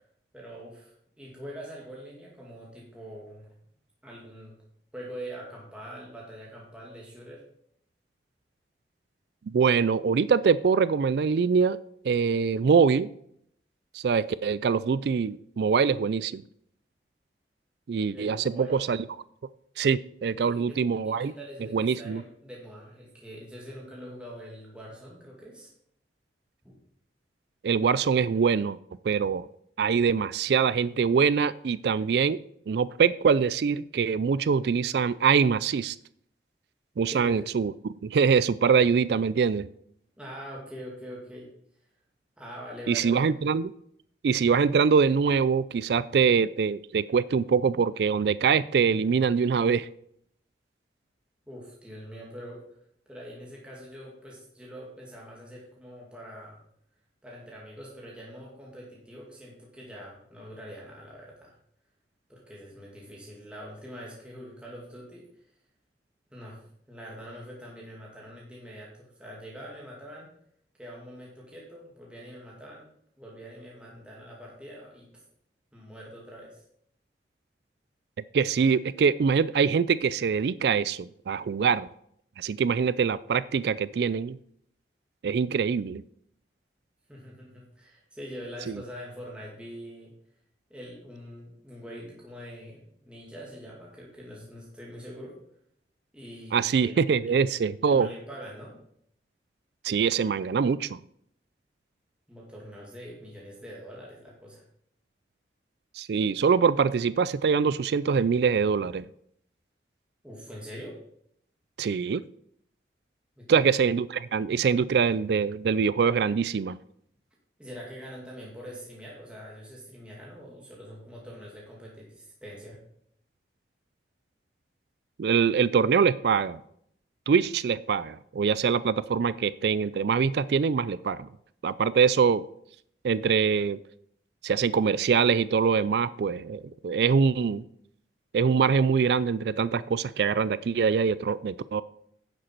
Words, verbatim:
Pero, uff. ¿Y tú juegas algo en línea como tipo algún juego de acampal, batalla campal, de shooter? Bueno, ahorita te puedo recomendar en línea eh, móvil, sabes que el Call of Duty Mobile es buenísimo. Y El hace poco mobile. salió, sí, el Call of ¿Y Duty qué, y qué Mobile tal es es el que está buenísimo. de, de moda? El que yo ese nunca lo he jugado, el Warzone, creo que es. El Warzone es bueno, pero hay demasiada gente buena y también no peco al decir que muchos utilizan aim assist, ¿Qué es usan eso? su, su par de ayuditas, ¿me entiendes? Ah, ok, ok, ok. Ah, vale, Y si vale. vas entrando, y si vas entrando de nuevo, quizás te, te, te cueste un poco porque donde caes te eliminan de una vez. Uf, Dios mío, pero, pero ahí en ese caso yo, pues, yo lo pensaba más hacer como para, para entre amigos, pero ya en modo competitivo siento que ya no duraría nada, la verdad. Porque es muy difícil. La última vez que jugué Call of Duty, no, la verdad no me fue tan bien, me mataron de inmediato. O sea, llegaban, me mataban, quedaba un momento quieto, volvían y me mataban, volvían y me mandaban a la partida y pf, muerto otra vez. Es que sí, es que imagínate, hay gente que se dedica a eso, a jugar. Así que imagínate la práctica que tienen, es increíble. Sí, yo la vez Sí. pasada en Fortnite vi el, un, un güey como de ninja, se llama, creo que no, no estoy muy seguro. Y, y Así, el, el, ese. el man le Oh, pagan, ¿no? sí, ese man gana mucho. Como torneos de millones de dólares la cosa. Sí, solo por participar se está llevando sus cientos de miles de dólares. Uf, ¿en serio? Sí. Uy, Entonces que esa pero industria, es gran- esa industria del, del del videojuego es grandísima. ¿y será que ganan también por streamear? O sea, ¿ellos streamearán o solo son como torneos de competencia? El, el torneo les paga, Twitch les paga, o ya sea la plataforma que estén, entre más vistas tienen, más les pagan. Aparte de eso, entre se hacen comerciales y todo lo demás, pues eh, es un, es un margen muy grande entre tantas cosas que agarran de aquí y de allá y de, otro- de todo.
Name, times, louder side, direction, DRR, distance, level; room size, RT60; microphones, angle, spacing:
voice 1, 0.3-3.5 4.0-4.5 4.9-7.4 18.1-18.8 20.4-20.8 21.0-25.7 26.6-26.8 37.1-37.4 40.2-41.5 42.4-43.2 51.5-52.6 53.1-56.6 57.2-61.5 62.3-65.4 66.3-66.6 66.9-70.3 70.8-72.8 73.2-75.2 75.7-76.6 87.1-90.1 90.7-95.4 96.1-97.0 97.3-97.4 97.8-98.8 102.3-104.6 110.2-111.0 113.4-113.7 117.6-122.8, equal, 5° right, -4 dB, 2.3 m, -44 dB
voice 2, 9.5-11.8 12.0-13.1 13.9-16.4 17.9-19.0 19.8-21.3 21.7-22.2 27.6-28.8 29.0-29.5 29.8-32.4 32.7-36.0 37.0-39.7 42.9-43.7 44.2-49.9 78.3-81.9 82.4-84.4 85.2-86.0 96.5-98.1 99.8-101.0 106.0-109.1 111.8-112.2 113.5-116.8 125.2-126.6 127.3-131.3 131.6-132.5 133.0-133.8 134.4-137.6 138.3-141.8, right 6 dB, 70° right, 17 dB, 0.3 m, -24 dB
10.5 x 7.6 x 4.5 m, 0.69 s
head